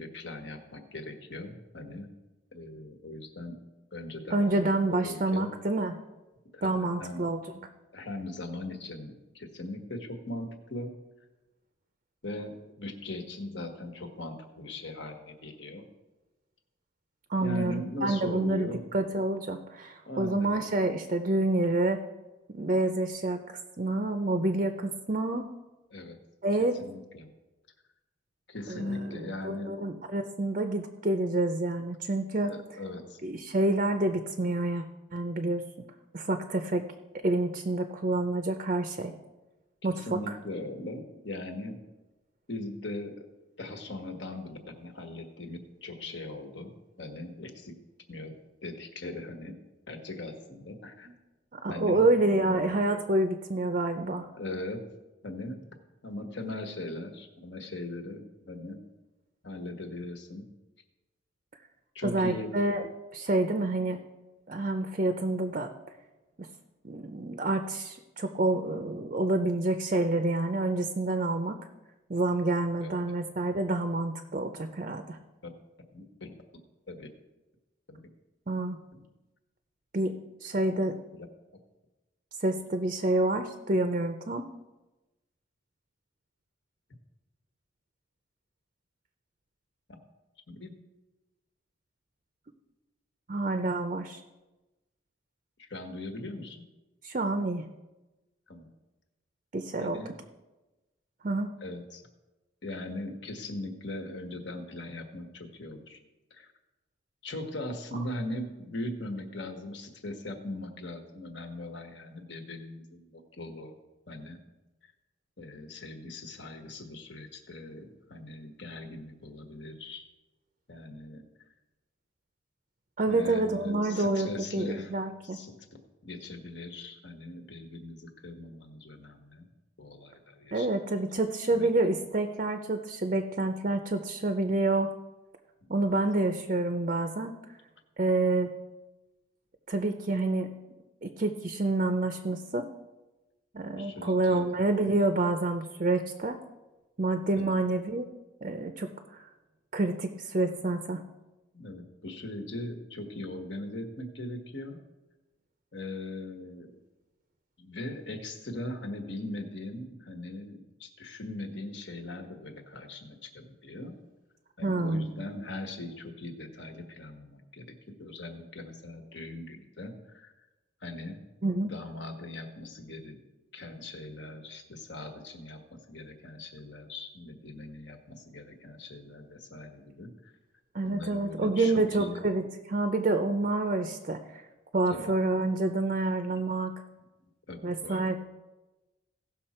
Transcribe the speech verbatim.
bir plan yapmak gerekiyor. Hani, eee, o yüzden önceden Önceden ülke başlamak, değil mi? Daha Tabii, mantıklı hem olacak. hem zaman için kesinlikle çok mantıklı ve bütçe için zaten çok mantıklı bir şey hâline geliyor. Yani, Anlıyorum. Ben nasıl de bunları oluyor? dikkate alacağım. O zaman Aynen. şey, işte, düğün yeri, beyaz eşya kısmı, mobilya kısmı, Evet, ev, kesinlikle. Kesinlikle, eee, yani bunların arasında gidip geleceğiz yani. Çünkü, E evet. iii, şeyler de bitmiyor yani biliyorsun. Ufak tefek evin içinde kullanılacak her şey. Mutfak. Kesinlikle öyle. Yani, biz de daha sonradan bile, hani, hallettiğimiz çok şey oldu. Hani, eksik gitmiyor dedikleri, hani, gerçek aslında. A o Hani, öyle ya, eee hayat boyu bitmiyor galiba. Evet, hani, ama temel şeyler, ana şeyleri, hani, halledebilirsin. Çok iyi Özellikle şey değil mi, hani, hem fiyatında da üs ımm, artış çok ol ııı, olabilecek şeyleri, yani, öncesinden almak, zam gelmeden vs. daha mantıklı olacak herhâlde. Tabii. Tabii. A! Bir şeyde seste bir şey var, duyamıyorum tam. Hâlâ var. Şu an duyabiliyor musun? Şu an iyi. Tamam. Bir şey oldu Hani gi Hı hı. Evet. Yani, kesinlikle önceden plan yapmak çok iyi olur. Çok da aslında, hani, büyütmemek lazım, stres yapmamak lazım. Önemli olan, yani, birbirimizin mutluluğu, hani, eee, sevgisi, saygısı bu süreçte. Hani, gerginlik olabilir, yani Evet, evet, eee, onlar da oluyor tabii stresli illaki. stre geçebilir. Hani, birbirinizi kırmamanız önemli bu olaylar Evet, tabii yaşanırken. Hani çatışabiliyor, istekler çatışır, beklentiler çatışabiliyor. Onu ben de yaşıyorum bazen. Eee, tabii ki, hani, iki kişinin anlaşması, eee, kolay Süreci olmayabiliyor bazen bu süreçte. Maddi Evet. manevi, eee, çok kritik bir süreç zaten. Evet, bu süreci çok iyi organize etmek gerekiyor. Eee, ve ekstra, hani, bilmediğin, hani, hiç düşünmediğin şeyler de böyle karşına çıkabiliyor. Hani, o Hıı. yüzden her şeyi çok iyi detaylı planlamak gerekir. Özellikle mesela düğün günü de, hani, Hı hı. damadın yapması gereken şeyler, işte, sadıçın yapması gereken şeyler, Medine'nin yapması gereken şeyler vs. gibi. Evet, Bunları evet, böyle o gün de çok çok iyi kritik. Ha, bir de onlar var işte. Tabii. Kuaförü önceden ayarlamak Tabii, vs. öyle.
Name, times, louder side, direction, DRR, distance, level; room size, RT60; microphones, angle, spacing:
voice 1, 0.0-2.1 2.5-3.6 3.9-5.5 6.5-7.2 7.9-10.9 12.2-15.8 17.4-18.8 20.1-20.6 25.9-26.2 26.8-27.3 28.5-29.9 32.5-33.2 39.9-41.8 42.5-43.3 43.6-46.7 47.0-47.7 48.1-48.3 48.6-49.5 49.9-51.1 51.7-52.0 52.3-52.8 54.3-54.8 55.2-55.6 56.0-58.8 59.4-60.4 61.9-62.5 72.8-73.0 75.9-76.3 76.9-77.1 77.9-78.0 78.9-79.0 81.1-81.3 90.5-90.7 95.6-96.6 98.5-98.7 99.8-100.2 101.6-102.0 102.6-106.0 106.3-106.5 107.2-113.8 114.1-114.4 115.4-120.0 120.7-121.2 123.0-124.9 125.3-125.5 126.0-129.5 129.8-130.7 131.5-131.9 135.8-136.0 143.7-144.5 147.4-147.6 151.5-154.8 155.7-156.7 157.6-163.9 164.6-170.3 170.8-171.2 171.6-173.2 173.5-180.1 180.8-182.2 184.9-185.1 187.5-188.2, left 2 dB, 60° left, 4 dB, 1.4 m, -40 dB
voice 2, 4.3-6.0 6.6-7.4 17.3-22.0 22.5-25.5 26.4-26.8 28.7-32.5 33.2-34.8 35.1-35.6 36.1-36.8 37.2-39.1 39.8-40.3 51.6-54.3 62.0-62.8 63.1-64.0 64.5-65.7 66.4-66.5 66.8-71.6 72.1-75.2 78.5-78.8 79.9-80.1 80.4-81.0 82.4-84.5 93.3-94.2 97.0-97.6 99.5-100.0 101.2-101.5 123.0-125.4 130.5-134.9 135.7-137.3 138.0-138.5 139.7-140.5 141.0-142.7 143.5-146.4 147.0-148.1 148.4-149.3 149.7-151.0 164.6-165.1 171.4-171.7 180.7-184.4 184.7-186.7 187.6-188.2, right 2 dB, 40° right, 7 dB, 0.6 m, -28 dB
17.0 x 6.2 x 4.3 m, 1.1 s
head